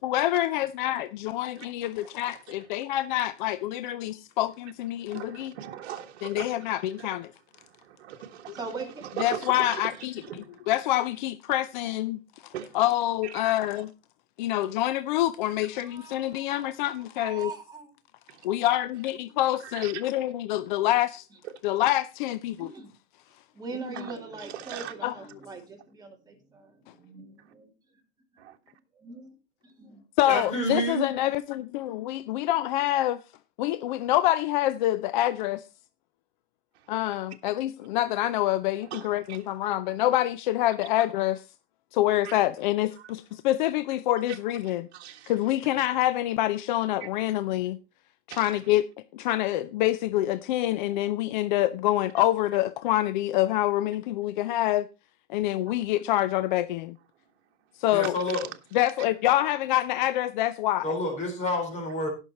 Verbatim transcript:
Whoever has not joined any of the chats, if they have not like literally spoken to me in Boogie, then they have not been counted. So wait, that's why I keep. That's why we keep pressing. Oh, uh, you know, join the group or make sure you send a D M or something because we are getting close to literally the, the last the last ten people. When are you gonna like close it off, like just to be on the safe side? So this is another thing too. We we don't have we, we nobody has the the address. Um, at least not that I know of, but you can correct me if I'm wrong. But nobody should have the address to where it's at, and it's sp- specifically for this reason because we cannot have anybody showing up randomly trying to get trying to basically attend, and then we end up going over the quantity of however many people we can have, and then we get charged on the back end. So, yeah, so look, that's if y'all haven't gotten the address, that's why. So look, this is how it's gonna work.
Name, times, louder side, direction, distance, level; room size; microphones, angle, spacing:
voice 1, 0.0-5.5 6.2-7.3 9.2-13.9 14.4-17.5 18.4-21.3 21.6-22.7 25.0-25.1 30.2-33.2 33.6-35.6 36.9-41.4 41.9-44.9 45.3-47.8 48.3-48.9 49.1-54.9 55.3-57.0 57.8-58.2 58.7-60.9, left 14 dB, 45° left, 0.6 m, -26 dB
voice 2, 5.1-6.6 7.9-8.6 9.3-9.8 10.2-10.5 12.5-12.7 13.2-13.5 18.3-18.4 19.7-19.9 24.0-24.1 24.5-24.9 38.9-39.4 42.2-42.3 44.9-45.3 48.3-48.5 58.3-58.4, right 10 dB, 65° right, 1.6 m, -39 dB
voice 3, 8.5-9.1 15.8-16.6 17.2-17.9 22.6-22.9 23.5-27.7 29.0-29.3 29.6-30.0, right 3 dB, 10° right, 2.4 m, -41 dB
voice 4, 30.2-31.1 57.9-58.4 60.8-62.1, left 1 dB, 20° left, 4.1 m, -28 dB
17.0 x 6.4 x 4.2 m
hypercardioid pair, 145°, 35 cm